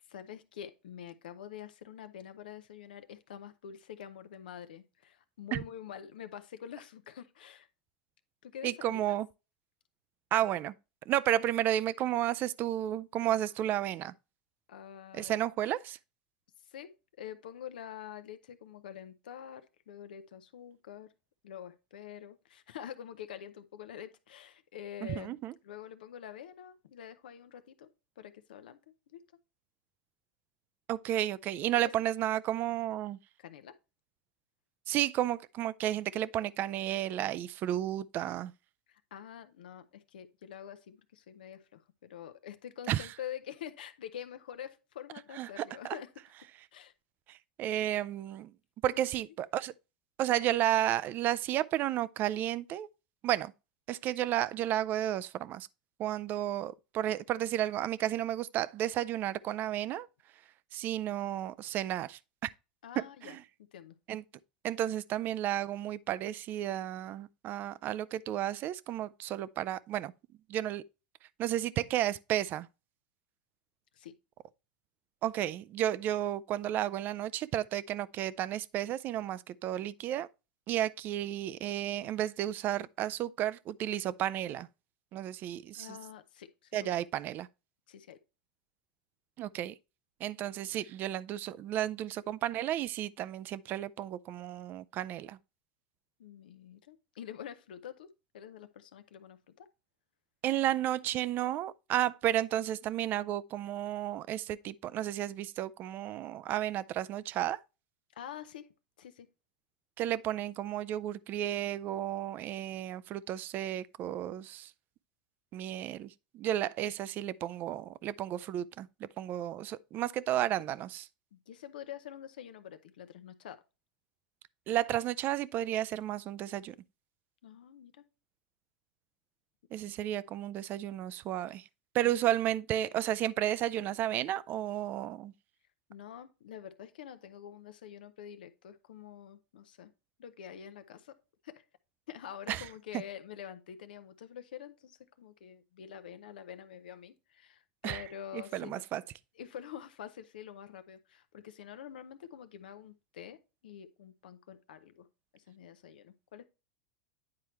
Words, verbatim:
¿Sabes qué? Me acabo de hacer una avena para desayunar, está más dulce que amor de madre. Muy, muy mal, me pasé con el azúcar. ¿Tú qué Y desayunas? como, ah, bueno. No, pero primero dime cómo haces tú, cómo haces tú la avena. ¿Es Ah, en hojuelas? sí, eh, pongo la leche como a calentar, luego le echo azúcar, luego espero, como que calienta un poco la leche. Ujú, Eh, ujú. luego le pongo la avena y la dejo ahí un ratito para que se ablande. ¿Listo? Ok, ok. Y no le Es pones nada como, canela. sí, como, que- como que hay gente que le pone canela y fruta. Ah, no, es que yo lo hago así porque soy media floja, pero estoy consciente de que, de que hay mejores formas de hacerlo. Em, porque sí, p- o, se- o sea, yo la, la hacía, pero no caliente. Bueno, es que yo la, yo la hago de dos formas. Cuando, por, e- por decir algo, a mí casi no me gusta desayunar con avena, sino cenar. Ah, ya, entiendo. Ent- entonces también la hago muy parecida a, a lo que tú haces, como solo para, bueno, yo no, l- no sé si te queda espesa. Sí. O- Ok, yo, yo cuando la hago en la noche trato de que no quede tan espesa, sino más que todo líquida. Y aquí, eh, en vez de usar azúcar, utilizo panela. No sé si, si, si Ah, sí, sí lo allá hay uso. panela. Sí, sí hay. Ok, entonces sí, yo la endulzo, la endulzo con panela y sí, también siempre le pongo como canela. Mira. ¿Y le pones fruta tú? ¿Eres de las personas que le ponen fruta? En la noche no, ah, pero entonces también hago como este tipo, no sé si has visto como avena trasnochada, Ah, sí, sí, sí. que le ponen como yogur griego, eh, frutos secos, miel. Yo la, esa sí le pongo, le pongo fruta, le pongo so- más que todo arándanos. ¿Y ese podría ser un desayuno para ti, la trasnochada? La trasnochada sí podría ser más un desayuno. Ah, mira. Ese sería como un desayuno suave. Pero usualmente, o sea, ¿siempre desayunas avena o...? No, la verdad es que no tengo como un desayuno predilecto, es como, no sé, lo que hay en la casa. Ahora como que me levanté y tenía mucha flojera, entonces como que vi la avena, la avena me vio a mí. Y Pero fue lo sí, más fácil. y fue lo más fácil, sí, lo más rápido. Porque si no, normalmente como que me hago un té y un pan con algo. Ese es mi desayuno. ¿Cuál es?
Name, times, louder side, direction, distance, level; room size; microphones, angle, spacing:
voice 1, 0.1-7.7 8.4-9.0 10.4-10.5 14.7-15.3 16.7-16.9 17.2-21.1 21.4-25.4 25.6-27.9 28.2-29.2 31.8-31.9 33.4-33.8 38.9-46.1 46.7-46.9 48.9-49.0 62.8-63.4 63.7-64.0 73.9-74.1 85.7-87.0 87.9-88.2 96.2-99.7 108.1-108.7 109.0-109.3 121.3-123.6 127.4-128.0 135.9-139.9 140.2-141.2 141.4-141.6 142.1-148.8 149.4-155.1 155.3-156.4, left 9 dB, 75° left, 0.7 m, -46 dB
voice 2, 8.6-9.3 10.3-10.7 11.1-14.1 15.1-16.0 25.0-25.5 30.9-33.2 34.9-38.5 42.9-43.1 45.4-45.9 47.3-48.5 48.8-49.7 50.2-52.9 53.2-53.5 53.9-55.7 56.0-60.1 60.7-62.5 63.0-63.4 64.1-64.2 64.6-70.1 70.5-70.8 71.4-72.7 75.2-80.3 80.7-84.7 85.1-86.0 86.7-87.5 89.4-89.8 90.2-95.4 100.4-107.6 110.0-114.7 115.5-121.1 124.7-126.8 129.7-131.7 131.9-135.3 142.5-142.7 142.9-143.0 147.8-148.0 148.3-149.0, right 12 dB, 40° right, 0.4 m, -32 dB
9.6 x 4.4 x 3.1 m
hypercardioid pair, 100°, 5 cm